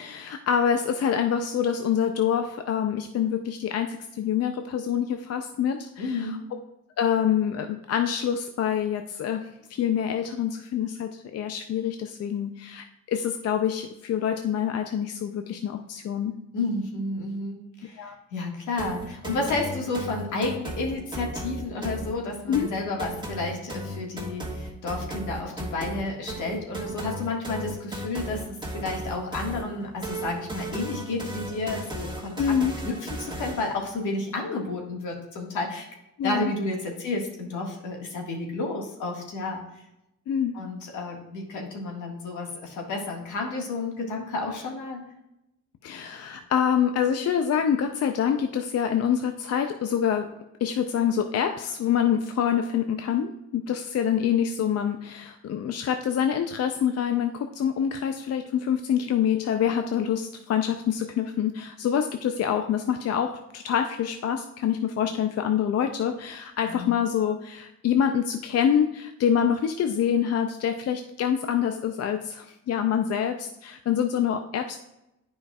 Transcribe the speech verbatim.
Aber es ist halt einfach so, dass unser Dorf ähm, ich bin wirklich die einzigste jüngere Person hier fast mit. Mhm. Und, ähm, äh, Anschluss bei jetzt, äh, viel mehr Älteren zu finden, ist halt eher schwierig. Deswegen ist es, glaube ich, für Leute in meinem Alter nicht so wirklich 'ne Option. Mhm, mhm. Ja. Ja, klar. Und was hältst du so von Eigeninitiativen oder so, dass man Mhm. selber was vielleicht, äh, für die Dorfkinder auf die Beine stellt oder so? Hast du manchmal das Gefühl, dass es vielleicht auch anderen, also, sage ich mal, ähnlich geht wie dir, so Kontakt Mhm. knüpfen zu können, weil auch so wenig angeboten wird zum Teil? Grade wie Ja. du jetzt erzählst, im Dorf, äh, ist ja wenig los oft, ja. Mhm. Und, äh, wie könnte man dann so was, äh, verbessern? Kam dir so 'n Gedanke auch schon mal? Ähm, also, ich würde sagen, Gott sei Dank gibt es ja in unserer Zeit sogar, ich würde sagen, so Apps, wo man Freunde finden kann. Das ist ja dann ähnlich so, man, hm, schreibt da seine Interessen rein, man guckt so im Umkreis vielleicht von fünfzehn Kilometer, wer hat da Lust, Freundschaften zu knüpfen? So was gibt es ja auch und das macht ja auch total viel Spaß, kann ich mir vorstellen, für andere Leute, einfach mal Mhm. so jemanden zu kennen, den man noch nicht gesehen hat, der vielleicht ganz anders ist als, ja, man selbst. Dann sind so 'ne Apps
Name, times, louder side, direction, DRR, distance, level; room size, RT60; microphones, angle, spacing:
voice 1, 0.0-6.4 7.0-9.4 9.7-16.3 18.0-18.1 22.5-22.7 32.4-32.7 36.2-36.5 40.3-40.6 45.8-50.3 50.6-74.8, left 8 dB, 55° left, 6 dB, 0.6 m, -26 dB
voice 2, 6.0-6.4 16.5-28.5 28.7-32.5 32.8-35.9 36.2-39.6 40.5-45.0 66.7-67.0, left 2 dB, 80° left, 0 dB, 1.8 m, -31 dB
sound 1, 18.8-33.8, right 1 dB, 15° right, 1.6 m, -35 dB
9.6 x 5.1 x 2.3 m, 0.89 s
cardioid pair, 90°, 30 cm